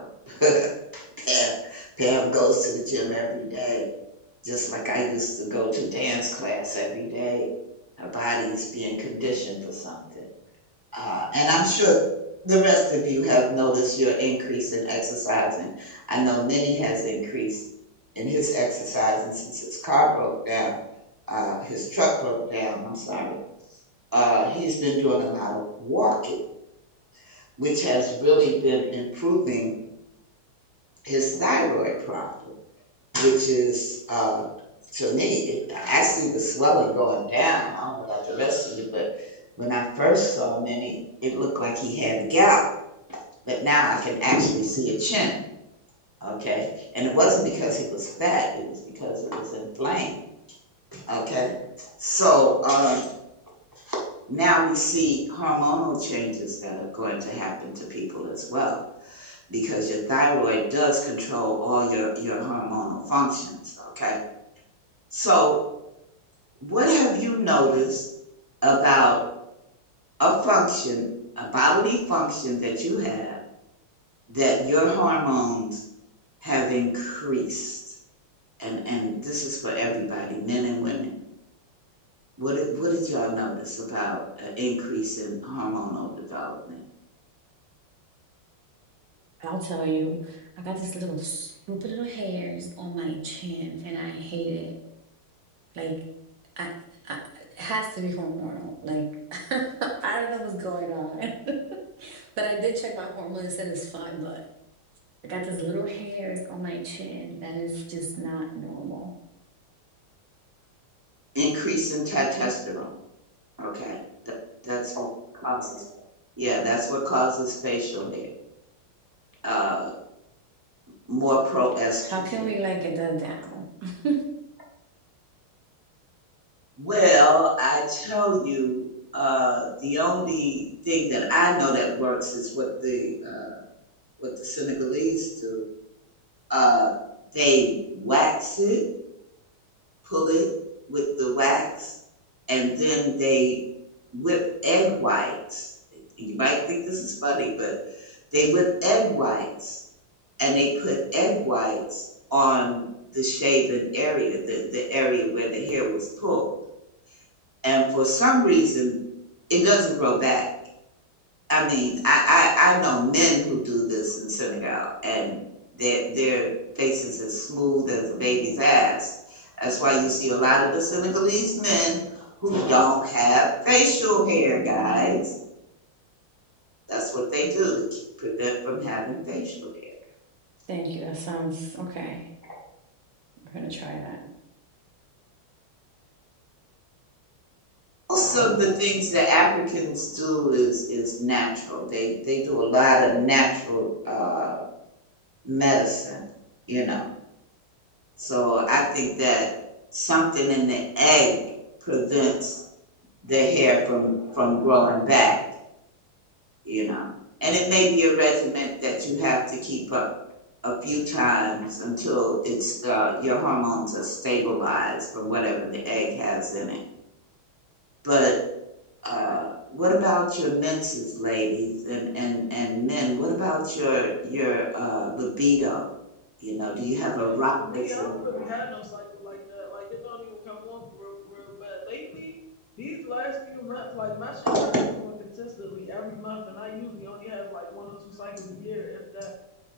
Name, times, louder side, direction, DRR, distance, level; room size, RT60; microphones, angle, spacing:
voice 1, 0.0-3.9 4.4-7.5 8.0-10.3 10.9-12.1 12.4-17.6 18.1-20.8 21.3-23.4 24.1-26.4 27.3-29.7 31.0-32.5 33.1-34.5 34.9-39.3 39.6-42.7 43.1-43.2 43.5-45.4 46.2-50.2 50.9-51.5 52.0-53.1 53.9-54.0 54.3-58.8 59.1-64.2 65.1-65.6 66.6-68.1 68.6-69.2 70.2-71.1 71.4-73.4 74.3-75.8 76.4-77.9 78.6-81.1 82.4-86.8 111.3-112.9 113.6-114.0 114.6-115.0 115.3-115.9 116.4-118.3 119.4-119.9 121.1-122.0 126.8-128.9 129.1-133.6 134.2-135.6 136.5-137.0 137.3-138.8 140.0-140.5 140.9-141.9 142.5-143.6 144.1-144.4 144.6-149.8 150.4-152.8 153.1-156.4 157.6-158.9 159.5-160.5 161.5-165.4 165.8-172.0 172.4-175.3 176.9-179.7 188.1-194.6 195.4-196.2 196.7-197.0 198.2-199.5 199.9-201.4 201.8-202.6 203.2-205.4 206.6-207.1 207.4-210.0 210.6-216.8 218.0-218.3 219.0-225.9 226.4-228.4 234.5-234.7, equal, 15° right, -4 dB, 0.8 m, -23 dB
voice 2, 89.4-94.7 95.7-95.9 96.6-96.7 97.0-99.1 99.3-104.4 105.3-109.1 122.0-124.2 180.7-182.3 183.4-184.3, right 3 dB, 65° right, 1 dB, 1.4 m, -31 dB
voice 3, 227.2-232.3 232.8-239.3, left 2 dB, 60° left, 0 dB, 1.2 m, -36 dB
7.4 x 4.7 x 3.2 m, 0.82 s
omnidirectional pair, 2.4 m